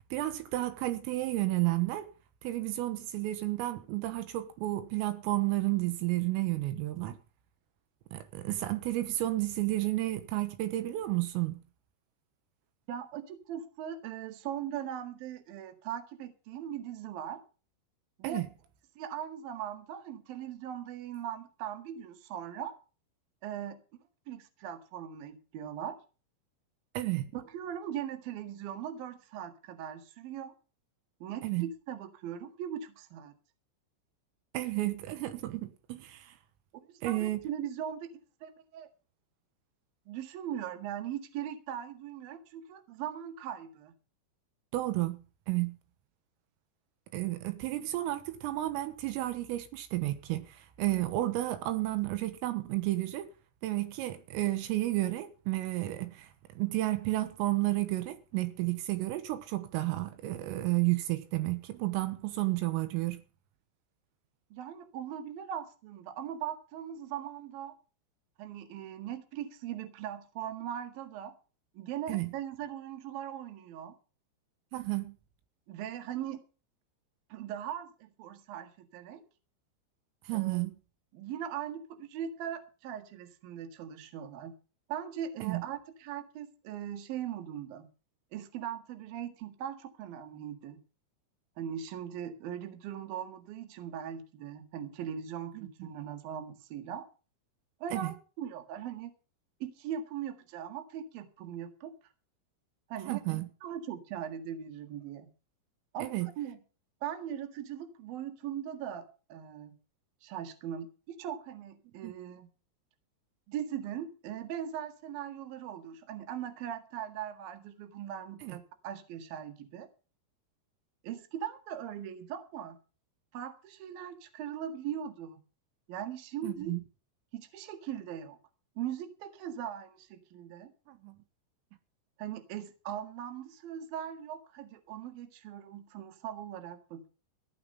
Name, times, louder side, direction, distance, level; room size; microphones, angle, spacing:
voice 1, 0.1-2.1 2.4-7.2 8.1-11.6 18.2-18.5 27.0-27.3 31.4-31.7 34.5-36.3 37.0-37.4 44.7-45.2 45.5-45.8 47.1-53.3 53.6-56.3 56.6-63.2 72.1-72.3 74.7-75.2 80.3-80.8 85.4-85.6 95.6-95.7 97.9-98.1 103.1-103.5 106.0-106.3 112.0-112.1 118.4-118.6 126.4-126.8 130.9-131.2, right 17 dB, 85° right, 3.8 m, -32 dB
voice 2, 12.9-17.4 18.2-18.4 19.0-22.7 23.4-23.8 24.3-26.0 27.3-30.5 31.2-33.3 36.7-38.1 38.4-38.9 40.1-43.9 64.5-67.8 68.4-71.3 71.7-74.0 75.7-76.4 77.3-79.2 80.3-80.7 81.1-84.5 84.9-87.9 88.3-90.8 91.6-97.1 97.8-99.1 99.6-101.9 102.9-105.3 105.9-106.6 107.0-109.7 110.2-112.5 113.5-119.9 121.0-122.8 123.3-125.4 125.9-126.8 127.3-128.4 128.8-130.7 132.2-137.1, right 9 dB, 60° right, 2.9 m, -40 dB
15.0 x 10.5 x 5.5 m
omnidirectional pair, 6.0 m